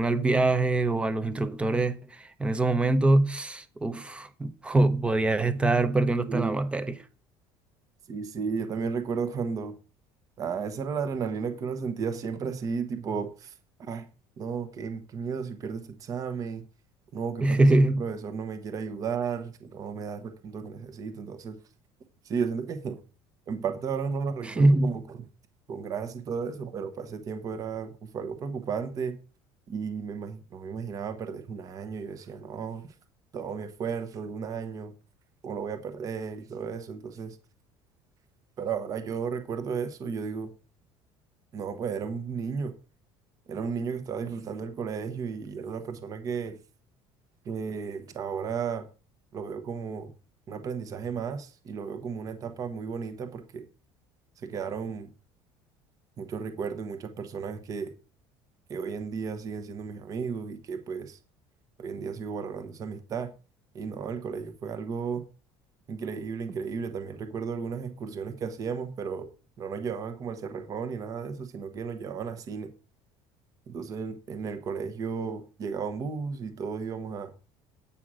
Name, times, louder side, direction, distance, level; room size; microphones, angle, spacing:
voice 1, 0.0-7.0 17.4-18.0 24.5-24.9, right 2 dB, 10° right, 0.7 m, -24 dB
voice 2, 6.3-6.6 8.1-9.7 10.4-13.5 13.8-14.0 14.4-16.6 17.1-21.6 22.2-23.0 23.5-25.2 25.7-29.2 29.7-32.9 33.3-34.9 35.4-37.4 38.6-40.5 41.5-42.7 43.5-46.6 47.4-48.9 49.3-50.1 50.5-53.7 54.4-55.1 56.2-57.9 58.7-61.2 61.8-63.3 63.7-65.3 65.9-69.3 69.6-72.7 73.7-77.3, right 6 dB, 30° right, 1.1 m, -34 dB
8.8 x 5.6 x 6.2 m
cardioid pair, 165°, 11 cm